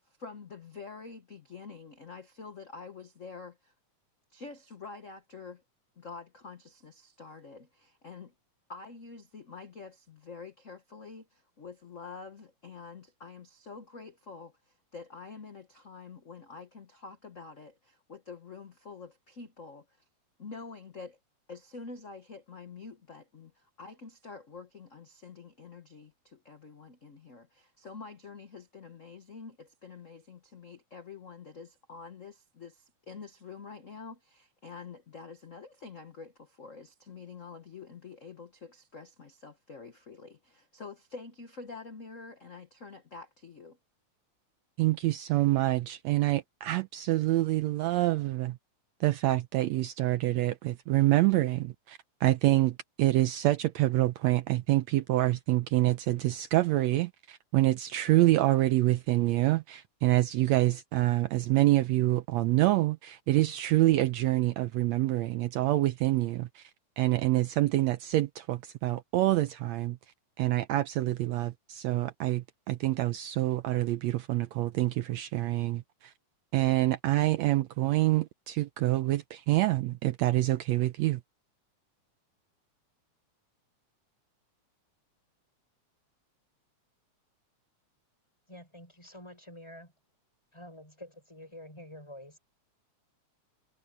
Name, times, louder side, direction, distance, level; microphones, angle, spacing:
voice 1, 0.0-3.7 4.3-5.6 6.0-8.3 8.7-20.0 20.4-21.2 21.5-43.8, left 4 dB, 85° left, 0.6 m, -47 dB
voice 2, 44.8-48.6 49.0-66.6 67.0-70.0 70.4-76.1 76.5-81.2, right 16 dB, 75° right, 1.8 m, -26 dB
voice 3, 88.5-89.9 90.5-92.4, left 1 dB, 10° left, 6.9 m, -48 dB
omnidirectional pair, 3.4 m